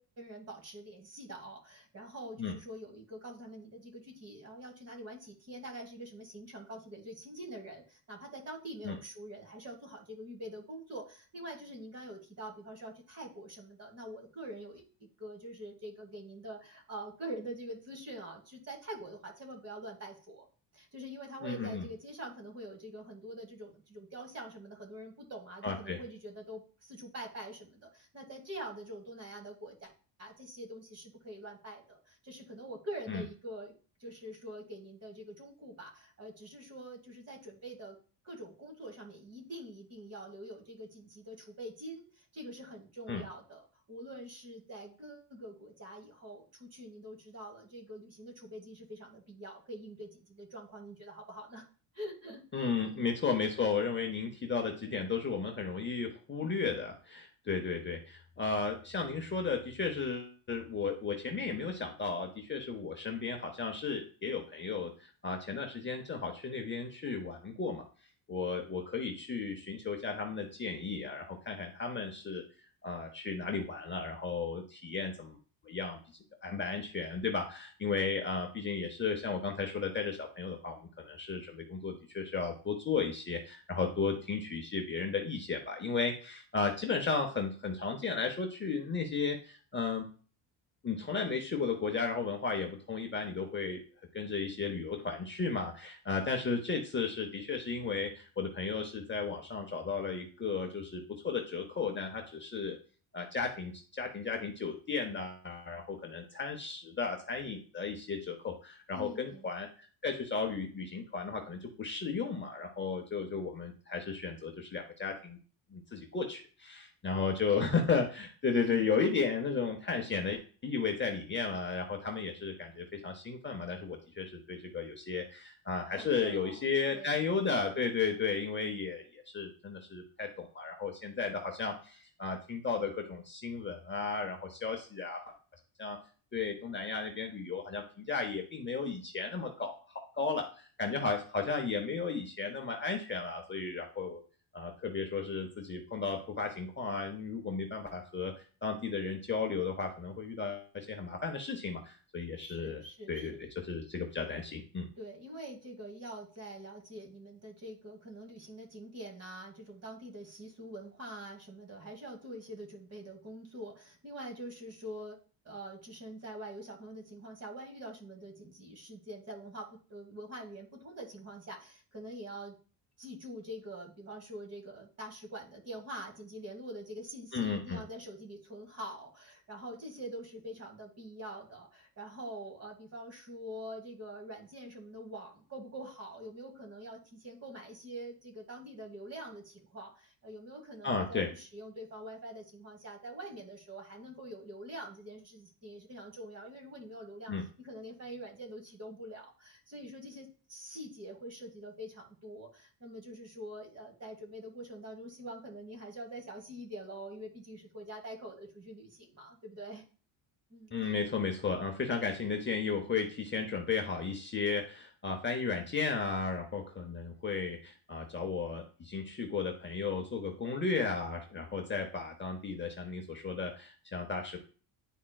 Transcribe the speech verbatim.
人保持联系的哦。然后就是嗯。说有一个告诉他们你的这个具体然后要去哪里玩几天，大概是一个什么行程，告诉给最亲近的人，哪怕在当地没有嗯。熟人，还是要做好这个预备的工作。另外就是您刚刚有提到，比方说要去泰国什么的，那我个人有一个就是这个给您的，呃，个人的这个资讯啊，就是在泰国的话，千万不要乱拜佛。就是因为它会在这个嗯嗯嗯。街上可能会有这个很多的这种这种雕像什么的，很多人不懂啊，就啊，可能会对。就觉得都四处拜拜什么的。那在这样的这种东南亚的国家，这些东西是不可以乱拜的。这是可能我个人的一嗯。个就是说给您的这个忠告吧。呃，只是说就是在准备的各种工作上面，一定一定要留有这个紧急的储备金，这个是很重嗯。要的。无论是在各个国家以后出去，您都知道了，这个旅行的储备金是非常的必要，可以应对紧急的状况，您觉得好不好呢？嗯，没错没错，我认为您提到的几点都是我们很容易忽略的。对对对，呃，像您说的的确是我我前面也没有想到啊，的确是我身边好像是也有朋友，啊，前段时间正好去那边去玩过嘛。我我可以去寻求一下他们的建议啊，然后看看他们是，呃，去哪里玩了，然后体验怎么样，毕竟安不安全，对吧？因为，呃，毕竟也是像我刚才说的，带着小朋友的话，我们可能是准备工作的确是要多做一些，然后多听取一些别人的意见吧。因为，啊，基本上很很常见来说去那些，呃，你从来没去过的国家，然后文化也不通，一般你都会跟着一些旅游团去嘛。啊，但是这次是的确是因为我的朋友是在网上找到了一个就是不错的折扣，但它只是，啊，家庭家庭家庭酒店呐，然后可能餐食的餐饮的一些折扣。然后跟嗯。团再去找旅旅行团的话可能就不适用嘛，然后就就我们还是选择就是两个家庭，嗯，自己过去。然后就对。对对对，有一点那种探险的意味在里面了，然后他们也是感觉非常兴奋嘛，但是我的确是对这个有些啊，还是有一걱정되죠。些担忧是。的。对对对，因为也也是真的是不太懂嘛，然后现在的好像，啊，听到的各种新闻啊，然后消息啊，好像对东南亚那边旅游好像评价也并没有以前那么搞好高了，感觉好好像也没有以前那么安全了。所以然后，啊，特别说是自己碰到突发情况啊，如果没办法和当地的人交流的话，可能会遇到一些很麻烦的事情嘛，所以也是是是是。对对对，就是这个比较担心，嗯。对，因为这个要在了解你们的这个可能旅行的景点呐，这种当地的习俗文化啊什么的，还是要做一些的准备的工作。另外就是说，呃，置身在外有小朋友的情况下，万一遇到什么的紧急事件，在文化不呃，文化语言不通的情况下，可能也要记住这个比方说这个大使馆的电话，紧急联络的这个信息，一定要嗯嗯嗯。在手机里存好，然后这些都是非常的必要的。然后，呃，比方说这个软件什么的，网够不够好，有没有可能要提前购买一些这个当地的流量的情况。呃，有没有可能说啊，在不对。使用对方 WiFi 的情况下，在外面的时候还能够有流量，这件事情也是非常重要。因为如果你没有流量，嗯。你可能连翻译软件都启动不了。所以说这些细节会涉及得非常多。那么就是说，呃，在准备的过程当中，希望可能您还是要再详细一点咯，因为毕竟是拖家带口的出去旅行嘛，对不对？嗯。嗯，没错没错。嗯，非常感谢你的建议，我会提前准备好一些，啊，翻译软件啊，然后可能会，啊，找我已经去过的朋友做个攻略啊，然后再把当地的像您所说的像大使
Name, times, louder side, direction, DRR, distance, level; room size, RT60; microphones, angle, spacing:
voice 1, 0.0-20.5 20.7-29.9 30.2-33.7 34.0-38.0 38.2-51.6 51.9-53.1 108.9-109.5 117.5-117.6 118.5-118.9 125.9-127.3 152.4-153.5 155.0-165.2 165.4-172.5 173.0-209.8 210.5-210.9, right 1 dB, 30° right, 3 dB, 1.4 m, -45 dB
voice 2, 21.4-21.8 25.6-26.0 33.1-33.2 43.1-43.2 52.5-67.8 68.3-72.4 72.8-75.4 75.6-76.0 76.4-90.1 90.8-93.8 94.1-102.8 103.1-115.4 115.7-135.3 135.8-136.0 136.3-139.8 140.1-144.2 144.5-148.3 148.6-152.8 153.1-153.3 153.7-154.9 177.3-177.8 190.8-191.3 197.3-197.5 210.7-224.4, left 5 dB, 25° left, 2 dB, 0.7 m, -34 dB
10.0 x 4.2 x 2.3 m, 0.39 s
cardioid pair, 135°, 48 cm